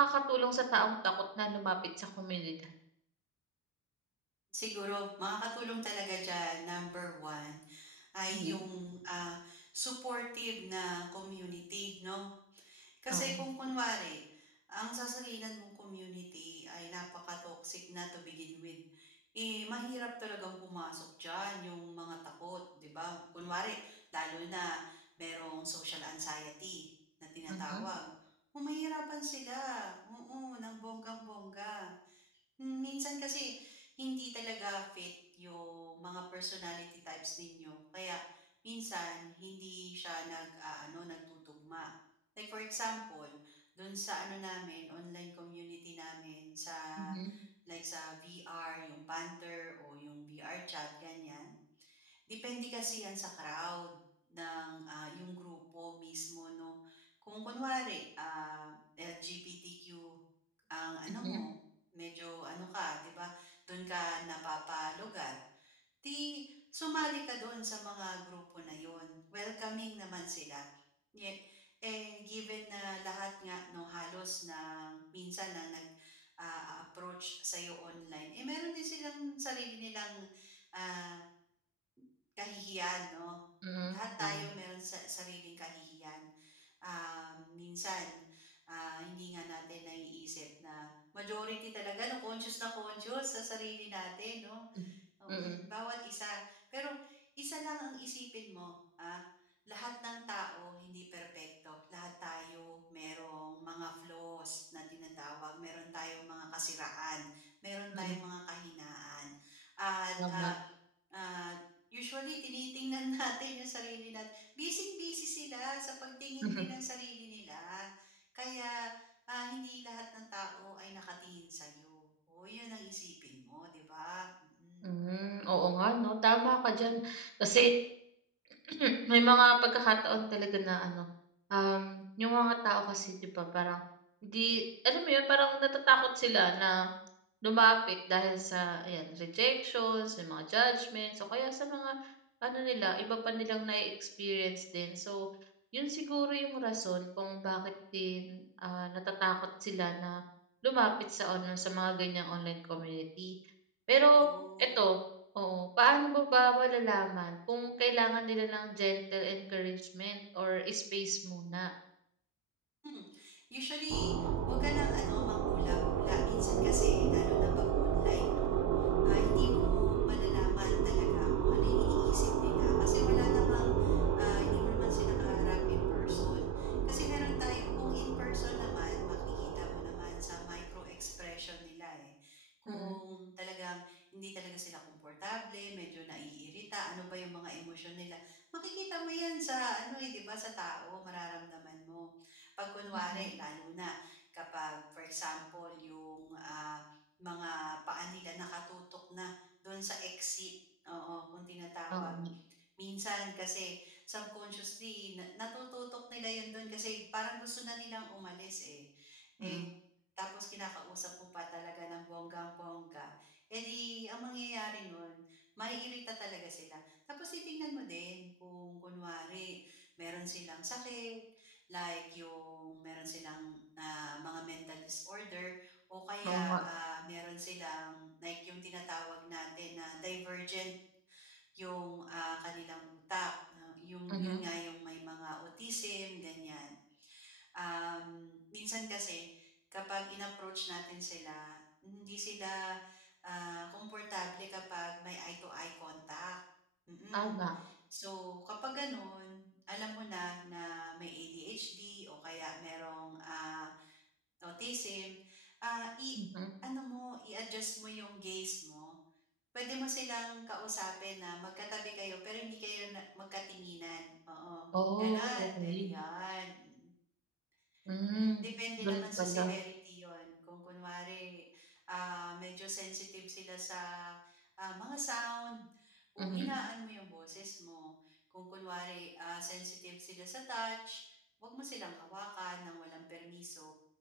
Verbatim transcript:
Nakakatulong sa taong takot na lumapit sa komunidad? Siguro makakatulong talaga diyan, number one ay Mhm. yung, ah, supportive na community 'no. Kasi Oo. kung kunwari ang sasabihan mong community ay napaka-toxic na to begin with, eh, mahirap talagang pumasok diyan yung mga takot, 'di ba? Kunwari lalo na merong social anxiety na Mhm. tinatawag, oh, mahihirapan sila, oo, ng bonggang-bongga. Hmm, minsan kasi hindi talaga fit yung mga personality types ninyo kaya minsan hindi siya nag-aano, nagtutugma. Like for example, dun sa ano namin, online community namin sa Mhm. like sa V R, yung Banter o yung V R chat, ganyan. Depende kasi yan sa crowd ng, ah, yung grupo mismo 'no. Kung kunwari, ah, L G B T Q ang ano mo, Mhm. medyo ano ka, 'di ba, dun ka napapalugar, 'di sumali ka dun sa mga grupo na yun. Welcoming naman sila. Ye eh, given na lahat nga 'no, halos ng minsan na nag, ah, approach sa'yo online, eh, meron din silang sarili nilang, ah kahihiyan 'no? Mm, Lahat tayo tama. meron sa sariling kahihiyan. Um, minsan, ah, hindi nga natin naiisip na majority talaga 'no, conscious na conscious sa sarili natin 'no? Hmm, mm. Mm, bawat isa. Pero isa lang ang isipin mo, ah, lahat ng tao hindi perpekto. Lahat tayo merong mga flaws na tinatawag, meron tayong mga kasiraan, meron Mm, tayong mga kahinaan. At, tama. ah, ah, usually tinitingnan natin yung sarili natin. Bising-busy sila sa pagtingin Mhm. din ng sarili nila. Kaya, ah, hindi lahat ng tao ay nakatingin sa'yo. Oh, yun ang isipin mo, 'di ba? Mm. Hmm, oo nga 'no, tama ka diyan. Kasi may mga pagkakataon talaga na ano, um, yung mga tao kasi 'di ba parang hindi alam mo yun, parang natatakot sila na lumapit dahil sa ayan, rejections, yung mga judgments o kaya sa mga ano nila, iba pa nilang na experience din. So, yun siguro yung rason kung bakit din, ah, natatakot sila na lumapit sa ano, sa mga ganyang online community. Pero Oh. eto, oo, paano mo ba malalaman kung kailangan nila ng gentle encouragement or space muna? Hmm, usually 'wag ka ng ano, manghula-hula. Minsan kasi lalo na 'pag online 'no, ah, hindi mo malalaman talaga kung ano yung iniisip nila kasi wala namang, ah, hindi mo naman sila kaharap in person. Kasi meron tayo kung in person naman makikita mo naman sa micro expression nila, eh. Mm, Kung talagang hindi talaga sila komportable, medyo naiirita, ano ba yung mga emosyon nila, makikita mo 'yan sa ano, eh, 'di ba, sa tao, mararamdaman mo. 'Pag mm, kunwari lalo na kapag for example yung, ah, mga paa nila nakatutok na dun sa exit, oo, kung oo tinatawag. nga. Minsan kasi subconsciously na natututok nila yun dun kasi parang gusto na nilang umalis, eh. Eh, Mm, tapos kinakausap mo pa talaga ng bonggang-bongga, eh, di ang mangyayari nun maiirita talaga sila. Tapos titingnan mo din kung kunwari meron silang sakit, like yung meron silang, ah, mga mental disorder o oo kaya, nga. ah, meron silang like yung tinatawag natin na divergent yung, ah, kanilang utak na yung yun Mhm, nga yung may mga autism, ganyan. Um, minsan kasi kapag in-approach natin sila, hindi sila, ah, komportable kapag may eye to eye contact, mm. tama. So, kapag gano'n, alam mo na na may A D H D o kaya merong, ah, autism, ah, Mhm, i-ano mo, i-adjust mo yung gaze mo. Puwede mo silang kausapin na magkatabi kayo pero hindi kayo na magkatinginan, oo, oh, gano'n. Eh, okey. 'yan, mm. Hmm, Hmm, depende gano'n naman sa pala. severity 'yon. Kung kunwari, ah, medyo sensitive sila sa, ah, mga sound o Mhm, hinaan mo yung boses mo. Kung kunwari, ah, sensitive sila sa touch, 'wag mo silang hawakan ng walang permiso.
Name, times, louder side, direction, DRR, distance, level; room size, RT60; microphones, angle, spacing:
voice 1, 0.0-2.7 8.3-8.6 13.1-13.2 27.5-27.8 47.0-47.3 61.2-61.4 83.6-84.3 95.3-95.6 107.9-108.2 110.2-110.5 116.4-116.6 124.8-127.7 128.7-131.1 131.5-133.8 134.2-136.9 137.4-142.1 142.4-145.3 145.7-147.6 147.9-150.2 150.6-153.3 153.9-154.3 154.6-155.0 155.3-161.7 182.7-183.0 192.9-193.3 201.9-202.3 209.4-209.6 226.2-226.6 234.1-234.4 247.1-247.5 256.2-256.5 264.7-265.9 267.9-268.5 268.8-269.5 276.2-276.5, right 5 dB, 50° right, 8 dB, 2.0 m, -32 dB
voice 2, 4.5-26.9 27.2-32.3 32.6-35.1 35.4-41.9 42.4-54.0 54.3-60.2 60.7-61.6 61.9-70.6 71.1-81.3 82.4-83.5 83.9-99.2 99.7-110.7 111.1-111.6 111.9-124.8 154.2-154.8 162.8-196.8 197.2-200.5 200.8-202.4 202.8-209.8 210.2-230.7 231.1-246.4 246.9-254.0 254.4-256.2 256.6-259.0 259.5-264.7 265.0-266.9 267.8-283.7, right 1 dB, 5° right, -3 dB, 4.8 m, -45 dB
sound 1, 163.9-181.2, right 9 dB, 85° right, 0.8 m, -31 dB
13.0 x 5.7 x 5.6 m, 0.72 s
cardioid pair, 90°, 30 cm